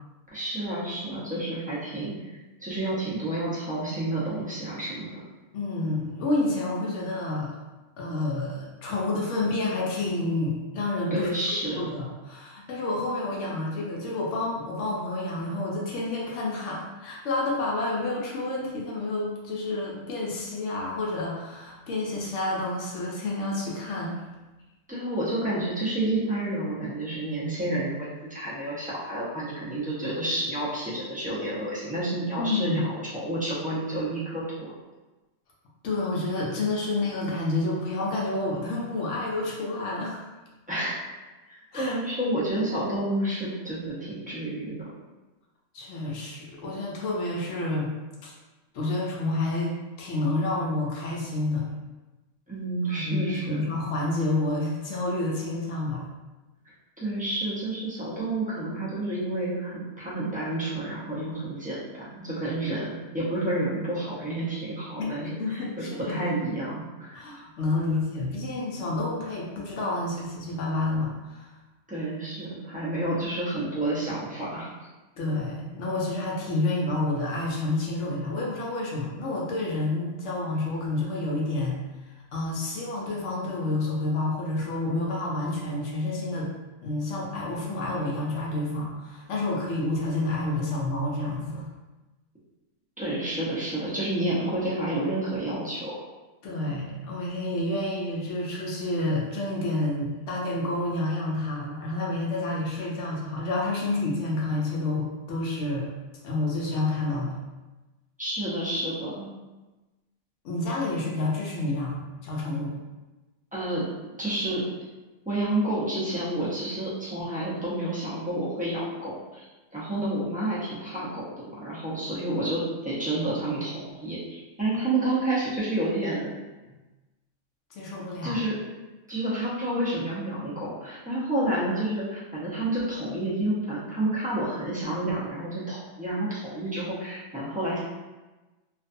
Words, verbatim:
是啊是啊，就是还挺就是要挺多要操心的东西啊什么的。嗯，我以前我会觉得，呃，宠物的粪便还挺让人不舒对，是。服的。但是我后面我养了这个，就是我帮我帮我朋友养了以后，我就天天看它拉的粑粑有没有出问题，它没有就是变稀啊，或者变一些其他的东西，我就天天要去看。对啊，我就感觉就是一般人，我感觉就是年轻人，如果你自己还没有小孩的话，你肯定就觉得屎尿屁真的是有点恶心。但是你要是养嗯，了宠物之后，你就立刻吐了。对，我觉得真的是那个感觉就不一样，我感觉我的母爱都出来了。对啊，就是我觉得小动物是就是挺治愈的。确实，我觉得特别是，我觉得宠物还挺能让我开心的，嗯，就是一定程度是是，上缓解我焦虑的倾向吧。对，是，就是小动物可能它就是因为很它很单纯，然后又很简单，就跟人也不是说人不好，人也挺好，但是就是不太一样。我能理解，毕竟小动物它也不知道那些七七八八的嘛。对，是，它也没有就是很多的想法。对，那我其实还挺愿意把我的爱全部倾注给他，我也不知道为什么。那我对人交往的时候，我可能就会有一点，呃，希望对方对我有所回报，或者说我没有办法完全全身心的，嗯，像爱我父母爱我一样去爱对方，但是我可以无条件的爱我的小猫这样子。对，是的，是的，就是你也不会对它有任何要求。对，我每天也愿意就出去挣一点打点工养养它，然后它每天在家里睡觉就好，只要它身体健康，一切都都是，嗯，我最需要看到的。是的，是的。你家里也是比较支持你养小宠物？呃，就是我养狗之前，我其实从来都没有想过我会养狗。然后呢，我妈还挺怕狗的嘛，然后所以我就得征得他们同意。但是他们刚开始就是有点接受不了。就是就是他不知道为什么要养狗，但是后来呢，就是反正他们就同意，因为反正他们看我很想养，然后就同意，然后同意之后，反正后来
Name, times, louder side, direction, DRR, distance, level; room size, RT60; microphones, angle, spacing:
voice 1, 0.3-2.1 2.6-5.2 11.1-11.8 24.9-34.7 40.7-41.0 41.5-44.8 52.5-53.6 57.0-67.2 71.9-74.7 93.0-96.0 108.2-109.3 113.5-113.9 114.2-114.6 115.3-119.5 119.7-126.3 128.2-128.6 129.1-137.8, right 1 dB, 10° right, -9 dB, 0.4 m, -30 dB
voice 2, 5.5-7.5 8.0-11.3 11.7-24.2 32.4-32.8 35.8-40.2 41.7-42.0 45.7-47.9 48.2-48.3 48.7-51.6 52.9-56.1 65.0-66.3 67.1-71.5 75.2-81.8 82.3-86.5 86.8-91.7 96.4-105.9 106.2-107.4 110.4-112.8 126.7-126.8 127.7-128.4, left 2 dB, 75° left, -3 dB, 0.9 m, -29 dB
2.5 x 2.3 x 2.5 m, 1.1 s
omnidirectional pair, 1.3 m